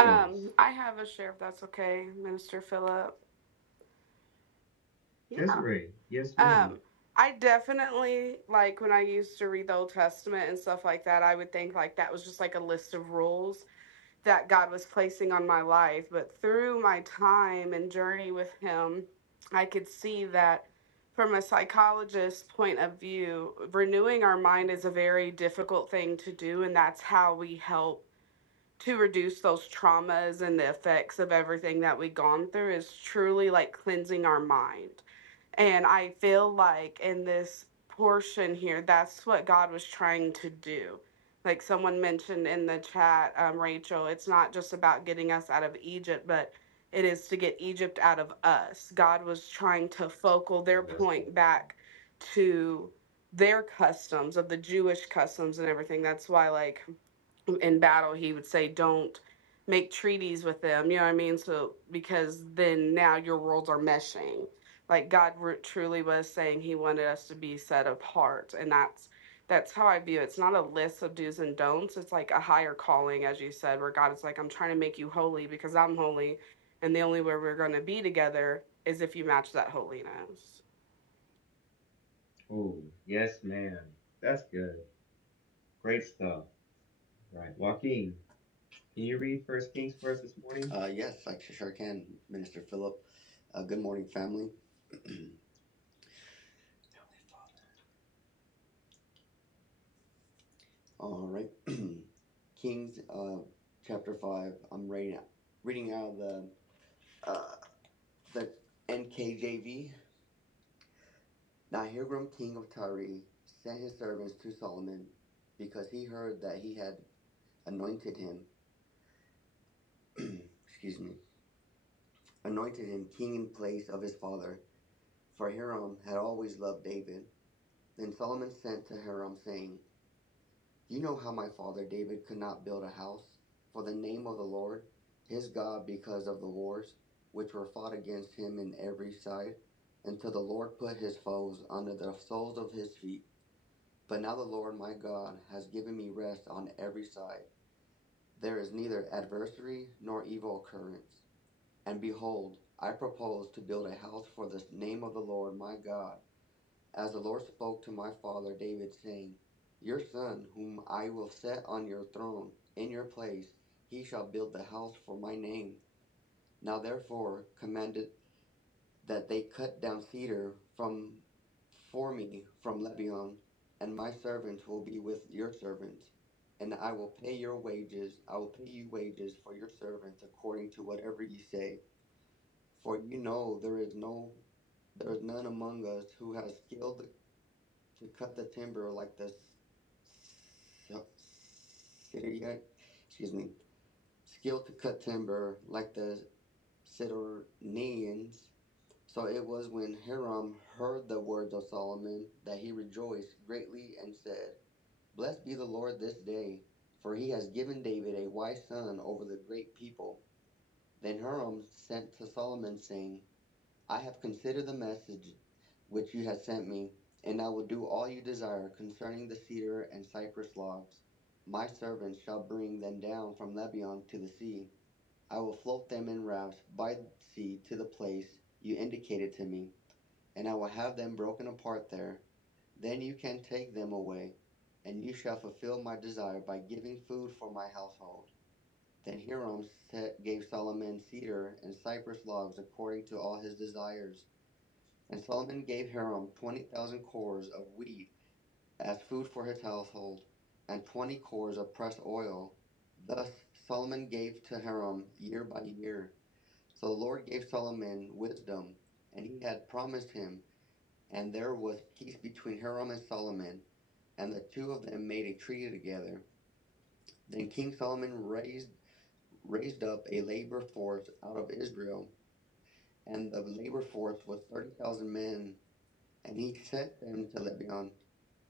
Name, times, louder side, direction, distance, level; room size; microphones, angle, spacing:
voice 1, 0.0-3.1 5.3-5.6 6.4-6.8 7.2-13.6 14.3-19.0 19.5-20.6 21.2-28.0 28.8-34.9 35.6-37.6 38.0-41.0 41.4-46.5 46.9-51.6 52.2-52.9 53.3-56.8 57.5-59.1 59.7-64.5 64.9-68.9 69.5-76.4 76.8-78.6 78.9-80.4, right 7 dB, 85° right, 0.3 m, -28 dB
voice 2, 5.4-6.7 50.8-51.0 82.5-83.9 84.2-84.8 85.8-86.5 87.3-88.2 89.0-90.7, left 2 dB, 65° left, 0.6 m, -35 dB
voice 3, 89.7-90.1 90.6-94.5 94.9-95.4 96.1-96.5 96.9-97.5 101.0-102.1 102.6-103.5 103.8-105.3 105.6-106.5 107.1-107.6 108.2-108.6 108.9-110.0 111.0-111.1 111.7-115.1 115.6-117.0 117.7-118.4 120.2-121.2 122.4-124.6 125.4-127.3 128.0-129.8 130.9-133.3 133.7-134.8 135.3-136.9 137.3-139.6 140.0-143.2 144.1-147.4 148.4-151.0 151.9-156.2 156.9-159.3 159.8-163.5 163.9-165.8 166.6-168.1 169.0-171.2 171.7-173.4 173.8-176.1 176.6-181.8 182.8-184.4 185.0-187.1 188.0-189.5 190.1-193.6 194.3-196.3 196.9-198.5 199.1-204.5 205.1-206.6 207.0-210.2 211.0-213.2 213.9-215.3 215.9-216.9 217.2-220.9 221.5-224.7 225.3-229.7 230.4-232.2 232.8-234.3 234.8-238.2 239.0-244.2 245.1-248.1 248.8-250.2 250.7-252.5 253.0-256.1 256.8-258.7 259.1-260.4 261.1-263.6 264.2-266.2 267.3-269.0 269.4-272.1 272.7-272.8 273.1-275.6 276.2-277.9, equal, 5° right, 0.7 m, -41 dB
3.4 x 2.5 x 2.3 m
head